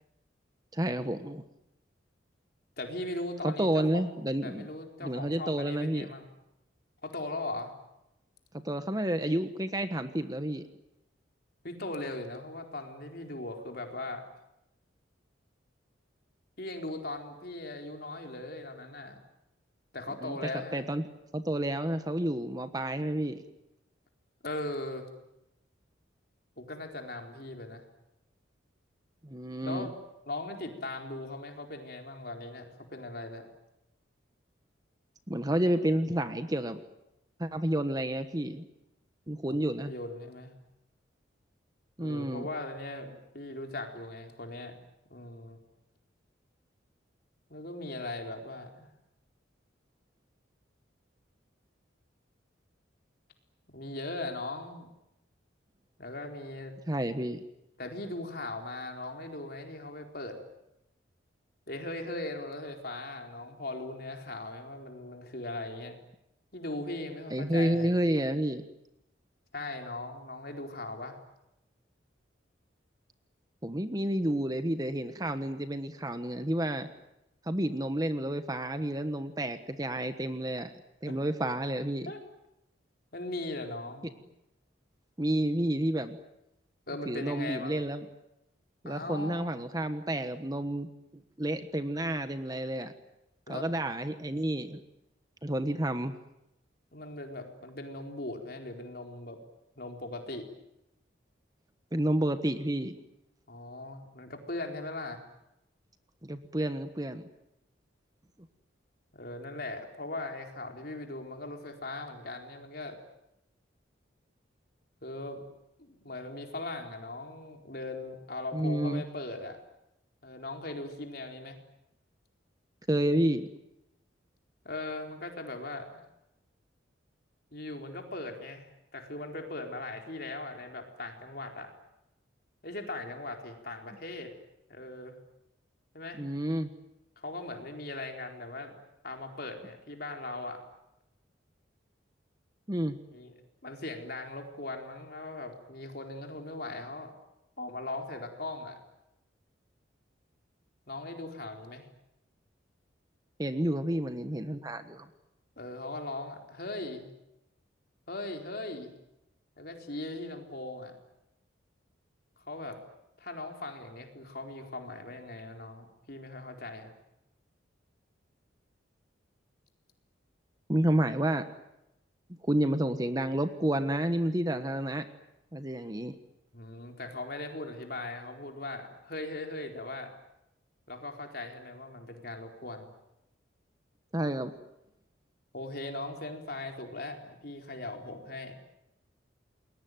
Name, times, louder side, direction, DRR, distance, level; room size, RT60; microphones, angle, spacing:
voice 1, 0.7-1.4 3.4-4.7 5.0-6.1 8.5-10.6 20.2-21.1 21.3-23.4 29.2-29.9 35.3-36.8 37.4-38.6 39.3-39.9 42.0-42.5 56.9-57.4 67.3-68.7 73.6-76.9 77.5-80.7 81.0-82.1 85.2-86.2 87.1-88.0 88.8-92.9 93.5-94.8 95.4-96.1 101.9-102.9 106.2-107.2 118.5-119.0 122.9-123.5 136.1-136.7 142.7-142.9 153.4-155.1 170.7-171.4 172.5-175.0 175.5-176.1 184.1-184.5, right 1 dB, 20° right, 10 dB, 1.2 m, -30 dB
voice 2, 2.8-3.8 4.4-6.3 7.0-7.7 11.6-14.2 16.6-19.2 19.9-20.8 24.4-25.1 26.6-27.8 29.6-29.9 30.3-33.5 39.5-40.5 42.0-44.7 45.1-45.6 47.5-48.9 53.7-54.9 56.0-56.7 57.8-60.4 61.7-66.0 66.5-67.9 69.5-71.2 81.1-81.3 82.1-82.2 83.1-84.2 86.9-87.8 88.8-89.6 93.5-93.7 96.9-99.4 99.8-100.5 103.5-105.2 109.1-113.0 115.0-115.4 115.8-119.6 120.2-121.6 124.6-126.0 127.5-131.7 132.6-134.3 134.7-135.1 135.9-136.2 137.2-138.7 139.0-140.6 143.1-143.3 143.6-147.1 147.6-148.8 150.9-151.9 155.6-157.1 158.1-158.9 159.6-160.9 162.5-162.8 163.2-166.9 176.5-180.1 180.9-182.9 185.5-188.6, left 2 dB, 50° left, 3 dB, 4.4 m, -39 dB
29.0 x 21.0 x 9.4 m, 0.87 s
head